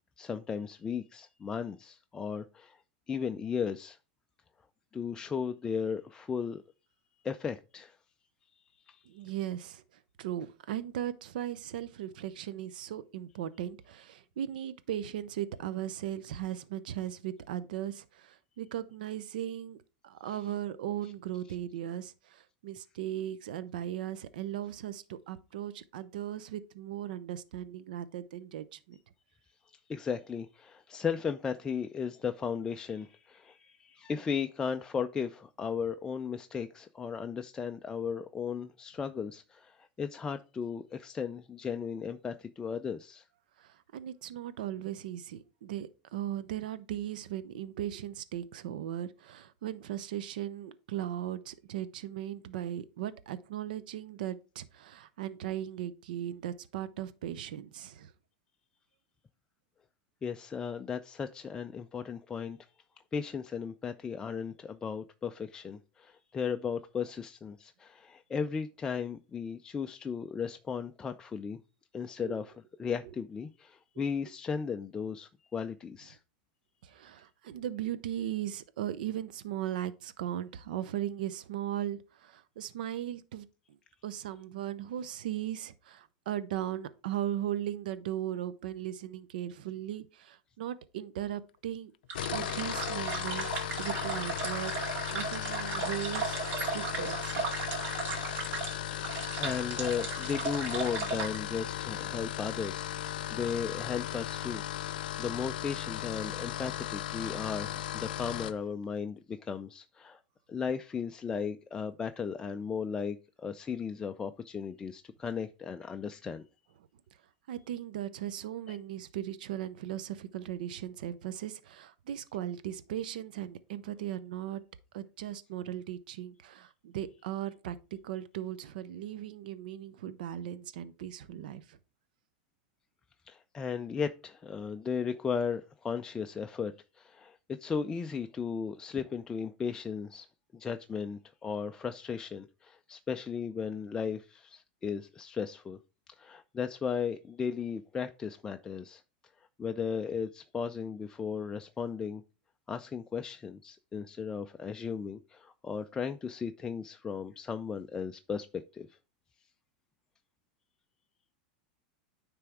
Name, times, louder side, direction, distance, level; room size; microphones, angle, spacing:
voice 1, 0.2-2.8 3.1-4.0 4.9-6.6 7.2-8.0 8.9-9.0 29.9-43.2 60.2-62.6 63.1-71.6 71.9-72.5 72.8-76.2 98.9-104.6 104.9-110.2 110.5-116.4 118.7-118.8 133.3-140.3 140.5-145.8 146.2-149.0 149.6-152.2 152.7-159.0, left 6 dB, 15° left, 0.4 m, -36 dB
voice 2, 9.1-9.8 10.2-29.0 43.6-58.1 72.2-72.4 76.8-83.5 84.0-91.9 92.3-96.4 96.7-97.4 117.5-124.6 124.9-131.8, right 11 dB, 75° right, 0.7 m, -38 dB
sound 1, 92.0-108.6, left 12 dB, 80° left, 0.4 m, -37 dB
sound 2, 92.1-101.4, right 4 dB, 40° right, 2.0 m, -36 dB
9.7 x 3.4 x 4.6 m
supercardioid pair, 140°, 5 cm